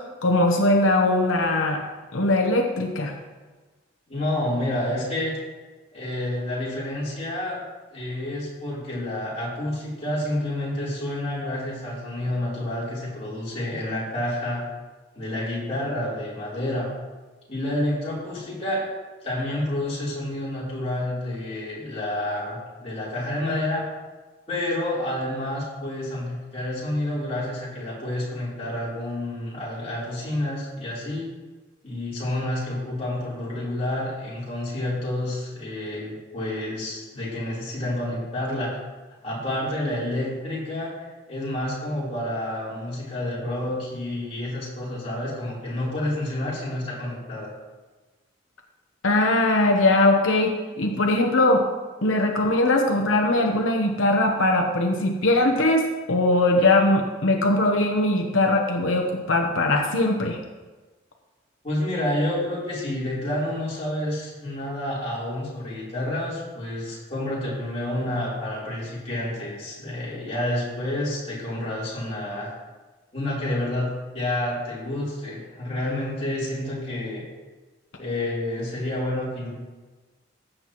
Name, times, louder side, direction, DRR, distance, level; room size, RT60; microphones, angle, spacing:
voice 1, 0.2-1.8 2.1-3.1 49.0-51.6 52.0-60.4, left 2 dB, 85° left, 2 dB, 0.9 m, -21 dB
voice 2, 4.1-5.3 5.9-7.6 7.9-14.6 15.2-16.9 17.5-18.8 19.2-23.8 24.5-31.3 31.8-38.8 39.2-40.9 41.3-47.5 61.6-72.5 73.1-77.3 78.0-79.5, left 1 dB, 30° left, -8 dB, 3.6 m, -29 dB
15.0 x 7.9 x 3.0 m, 1.3 s
head